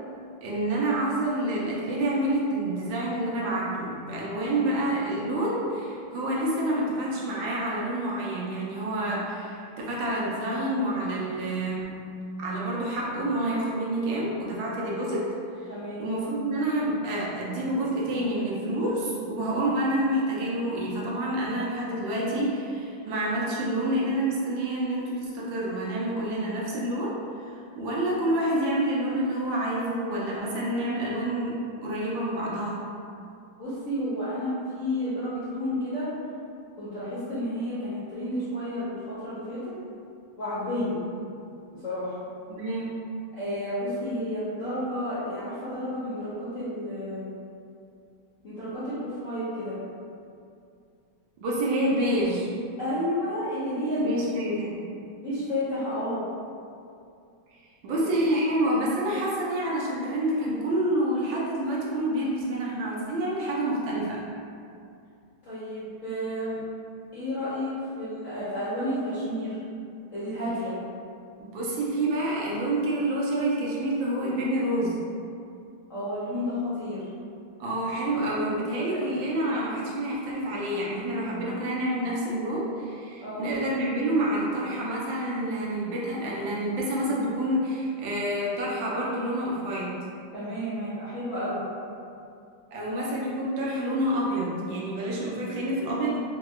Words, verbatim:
ان انا عاوزه ال- الاتيليه يعمل لي الديزاين اللي انا بعته بالوان. بقى اللون هو لسه انا متفقتش معاه على لون معين، يعني هو اتفقت على الديزاين وعلى ال على برضه حقه ان هو هياخد مني كام، ودفعت ديبوزيت. تمام. والمفروض ان انا هبقى اديله جزء تاني من الفلوس، وهقول بقى ان انا محتاجه لونه ايه. فطبعا انا لحد دلوقتي ما عملتش اللون، لان انا مستنيه ان انتوا تستقروا هنعمل كلنا نفس اللون ولا كل واحد يعمل اللون اللي هو عايزه، ولا مثلا نعمل الوان قريبه من بعضها. بصي، هو انا في درجة لون كده كنت لاحظت ان هي كانت ترند شوية الفترة اللي فاتت وعجباني بصراحة. تمام. آه بصي، هي الدرجة، عارفة درجة من درجات ال من درجات الاوف وايت كده. بصي اللي هي البيج. ايوه، اللي هي بيج البيج. فاتح. بيج فاتح، اه. بصي هي حلوه، بس انا حاسه ان هي علشان ترند كان كله لحد دلوقتي كله بيلبس منها، احنا عاوزين نعمل حاجه مختلفه. طيب، آم، ايه رأيك في ال- في الوان الكشمير الهادية؟ بصي في بقى لون كده اللي هو شبه الكشمير، اللي هو البيبي روز. اه، اللون ده خطير. اه حلو قوي، وبيتهيألي كلنا ما حدش فينا هيختلف عليه. يعني احنا لو حبينا كلنا نعمل نفس اللون اه، نقدر نعمله مع الطرحه مثلا اللي هنلبسها اللي هنلبسها مثلا تكون آه طرحه برضو لونها اوف وايت، تمام، هيبقى حلو قوي. او مثلا يكون طرحه لونها ابيض. يعني بلاش الاوف وايت، خلينا في الابيض.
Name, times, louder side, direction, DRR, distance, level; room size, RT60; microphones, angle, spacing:
voice 1, 0.4-12.0 12.4-15.3 15.6-15.7 16.0-32.8 42.5-43.0 51.4-52.5 54.0-54.8 57.8-64.2 71.4-75.0 77.6-90.0 92.7-96.2, right 1 dB, 75° right, -4 dB, 1.3 m, -28 dB
voice 2, 15.7-16.0 33.6-36.1 36.8-39.7 40.4-41.0 41.7-42.1 43.3-47.3 48.4-49.8 52.8-54.2 55.2-56.2 57.9-58.0 65.4-66.6 67.1-69.6 70.1-70.8 75.9-77.0 78.8-79.2 79.4-79.5 83.2-83.5 90.3-91.6, left 1 dB, 65° left, -12 dB, 0.8 m, -31 dB
3.7 x 2.2 x 3.0 m, 2.5 s
omnidirectional pair, 2.3 m